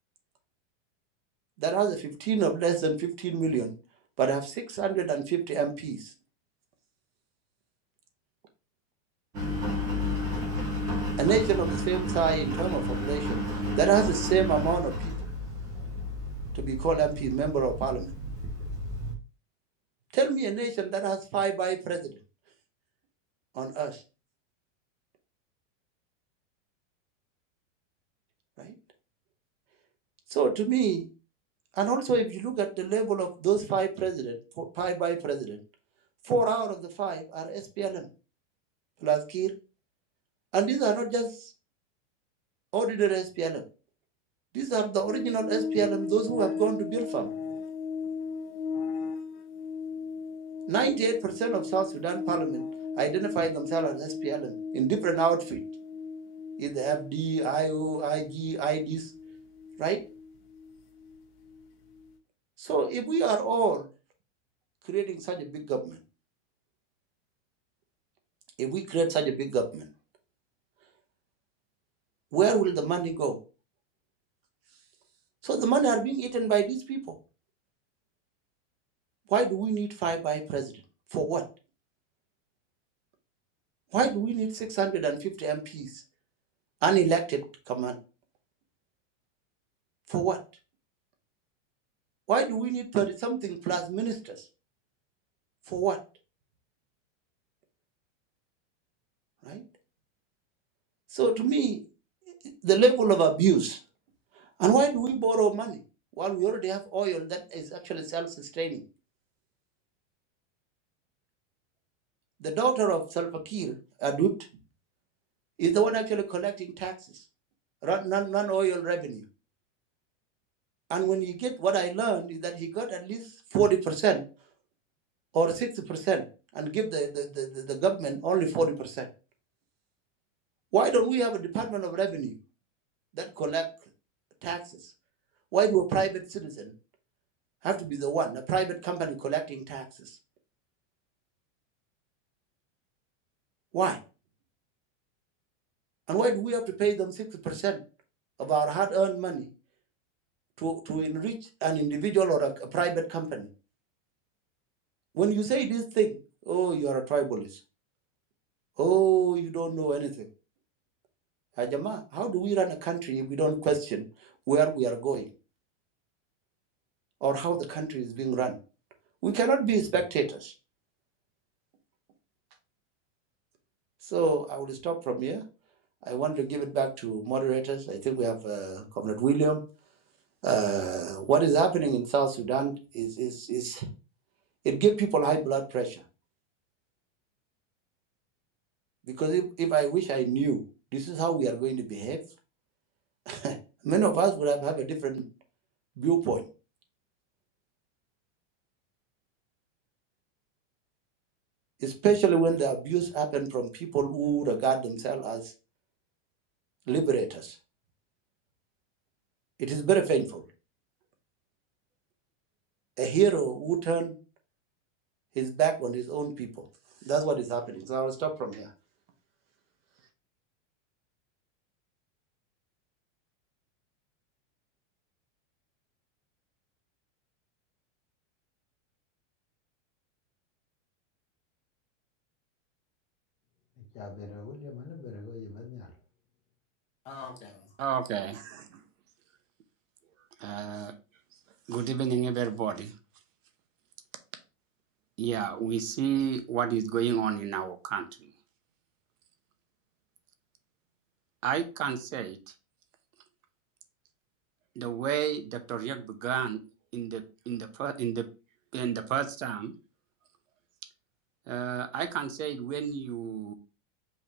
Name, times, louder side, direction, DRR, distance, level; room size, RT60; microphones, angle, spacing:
voice 1, 1.6-3.7 4.2-6.1 11.2-15.1 16.5-18.1 20.1-22.1 23.6-24.0 28.6-28.7 30.3-31.1 31.8-35.6 36.3-38.1 39.0-39.5 40.5-41.5 42.7-43.6 44.5-47.3 50.7-52.6 53.0-55.6 56.6-59.1 59.8-60.0 62.6-63.9 64.9-66.0 68.6-69.9 72.3-73.4 75.4-77.1 79.3-80.7 81.1-81.4 83.9-86.0 86.8-87.4 87.7-88.0 90.1-90.4 92.3-94.3 95.7-96.0 99.4-99.6 101.1-101.8 102.6-103.8 104.6-105.8 106.2-108.8 112.4-114.3 115.6-116.9 117.8-119.2 120.9-123.2 123.5-124.2 125.3-126.2 126.5-129.1 130.7-132.3 133.1-133.6 134.4-134.6 135.5-136.7 137.6-140.2 143.7-144.0 146.1-147.8 148.4-149.5 150.6-151.3 151.6-153.4 155.1-156.2 156.5-157.5 158.8-160.2 161.6-164.0 164.5-165.2 167.2-168.5 169.2-170.5 174.1-175.4 176.1-179.6 180.4-183.8 184.6-186.0 189.2-190.6 190.9-192.2 193.3-193.5 193.8-195.2 196.0-196.4 201.8-205.4 206.9-207.5 209.6-210.4 213.0-214.1 215.4-216.5 217.1-218.7, right 6 dB, 50° right, 5 dB, 0.9 m, -27 dB
Engine, 9.3-19.1, left 1 dB, 10° right, 0.4 m, -32 dB
sound 1, 45.1-61.6 61.9-62.0, left 5 dB, 45° left, 1.2 m, -37 dB
voice 2, 233.8-235.9 237.0-237.6, left 4 dB, 20° left, 2 dB, 0.7 m, -43 dB
voice 3, 237.8-238.8 240.4-240.9 241.7-242.9 245.2-248.3 251.4-252.4 254.8-256.6 256.9-258.3 258.7-259.7 261.5-263.5, right 9 dB, 85° right, 10 dB, 0.9 m, -31 dB
5.5 x 3.3 x 2.8 m, 0.32 s
supercardioid pair, 175°, 37 cm